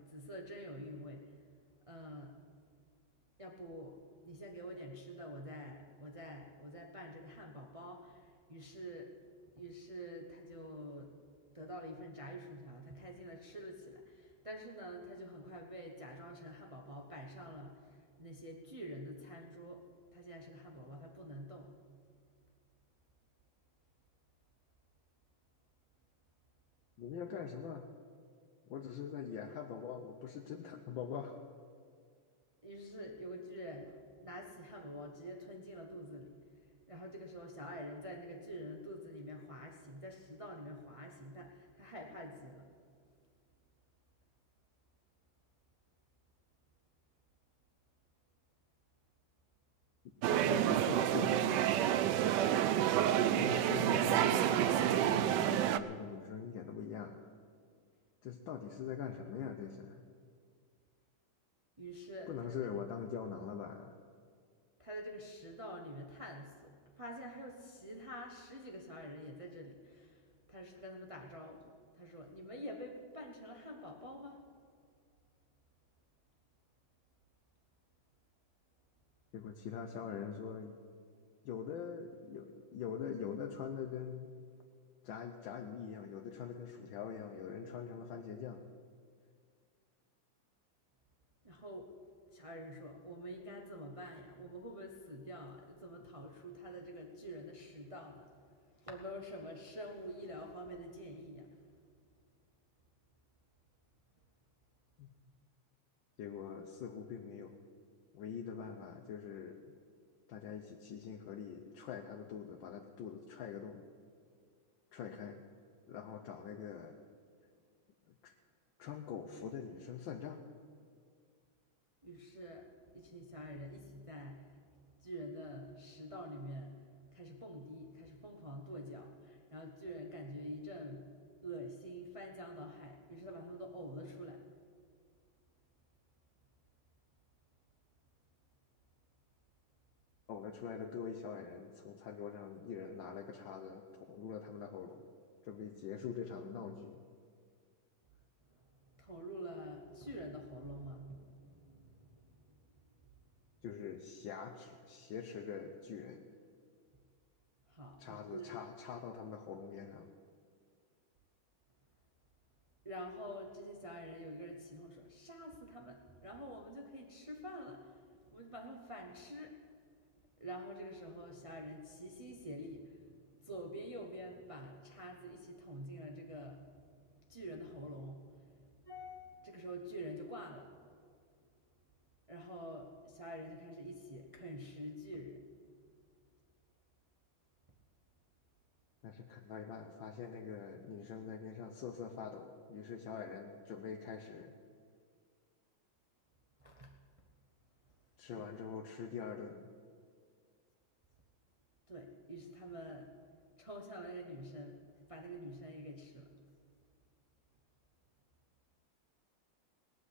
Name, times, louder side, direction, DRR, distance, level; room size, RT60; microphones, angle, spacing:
voice 1, 0.0-1.3 1.9-2.4 3.4-4.0 4.3-9.1 9.6-11.2 11.5-19.9 20.1-21.7 32.6-36.4 36.9-42.7 61.8-62.3 62.6-62.7 64.8-70.2 70.5-74.4 91.4-92.0 92.3-98.4 98.8-101.5 122.0-124.6 125.0-126.9 127.1-131.1 131.4-134.4 148.5-148.6 148.9-152.6 157.7-158.6 162.8-168.0 168.3-169.6 170.4-176.6 177.3-180.7 182.3-185.5 196.6-196.9 198.3-198.4 201.9-203.1 203.6-204.8 205.1-206.3, equal, 30° right, 0 dB, 0.6 m, -47 dB
voice 2, 27.0-27.9 28.7-31.4 50.3-51.7 53.3-57.3 58.2-60.0 62.3-63.9 79.3-80.8 81.4-84.3 85.0-88.7 105.0-105.1 106.2-107.6 108.1-109.7 110.3-113.8 114.9-115.4 115.9-117.0 118.1-118.3 118.8-120.4 140.3-145.1 145.4-147.0 153.6-156.2 158.0-160.1 189.0-194.5 198.2-199.7, left 7 dB, 75° left, 3 dB, 1.5 m, -44 dB
sound 1, 50.2-55.8, right 11 dB, 75° right, 1.1 m, -29 dB
18.5 x 6.2 x 9.8 m, 2.1 s
omnidirectional pair, 2.2 m